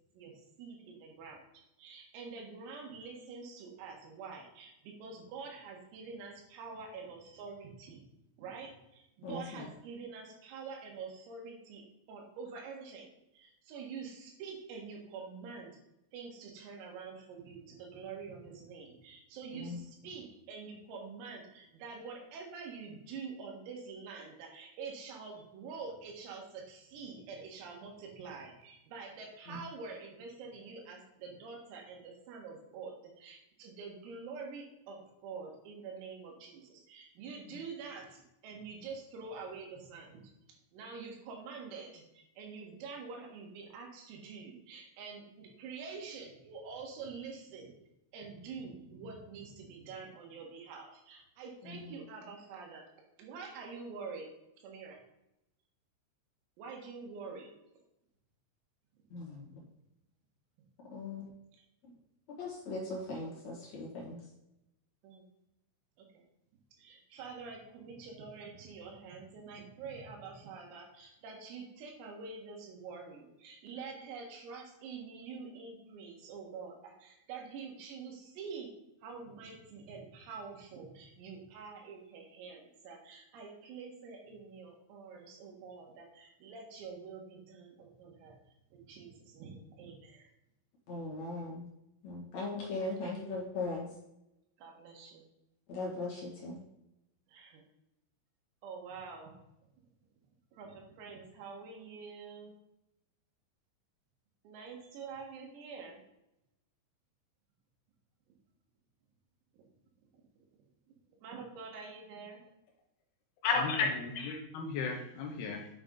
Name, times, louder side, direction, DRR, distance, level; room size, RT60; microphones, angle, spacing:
voice 1, 0.1-8.0 8.4-13.1 13.3-15.7 16.1-40.2 40.7-47.7 48.1-52.8 53.2-54.3 54.6-55.0 56.6-57.5 59.5-59.6 65.0-65.3 66.0-66.2 66.7-78.7 79.0-88.4 88.7-90.3 94.6-95.3 97.3-97.6 98.6-99.3 100.5-102.5 104.4-106.0 109.5-109.7 110.1-110.3 111.2-112.4, right 5 dB, 85° right, 1 dB, 4.5 m, -46 dB
voice 2, 9.2-9.7 19.5-19.8 29.5-29.6 37.5-37.6 51.6-51.8 59.1-59.4 60.9-61.3 62.4-64.2 90.9-91.7 92.0-93.9 95.7-96.6, left 2 dB, 55° left, -4 dB, 2.0 m, -39 dB
voice 3, 113.4-115.7, left 4 dB, 75° left, 1 dB, 2.4 m, -33 dB
9.5 x 6.7 x 4.0 m, 0.86 s
omnidirectional pair, 5.9 m